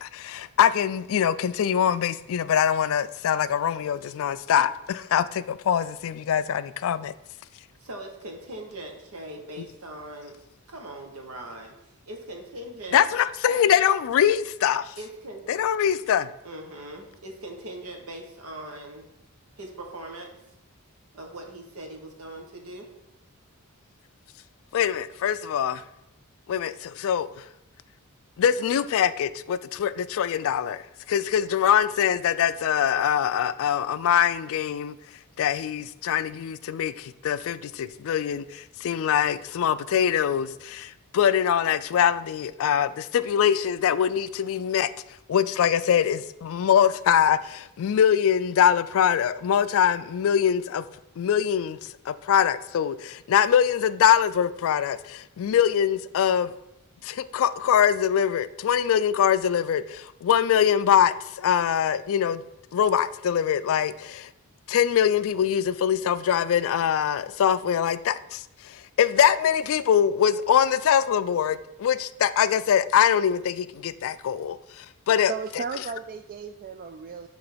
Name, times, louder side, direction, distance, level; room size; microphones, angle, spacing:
voice 1, 0.0-7.1 12.9-14.9 15.5-16.3 24.7-25.8 26.5-27.4 28.4-34.9 35.4-44.9 45.3-50.8 51.2-51.8 52.1-56.5 57.0-62.4 62.7-64.3 64.7-75.6, left 9 dB, 65° left, 0.3 m, -23 dB
voice 2, 7.8-10.4 10.7-13.0 15.0-15.5 16.4-19.1 19.6-20.4 21.1-22.9, right 1 dB, 70° right, 1.4 m, -40 dB
voice 3, 75.3-77.3, right 5 dB, 40° right, 0.3 m, -35 dB
8.1 x 3.8 x 5.0 m
head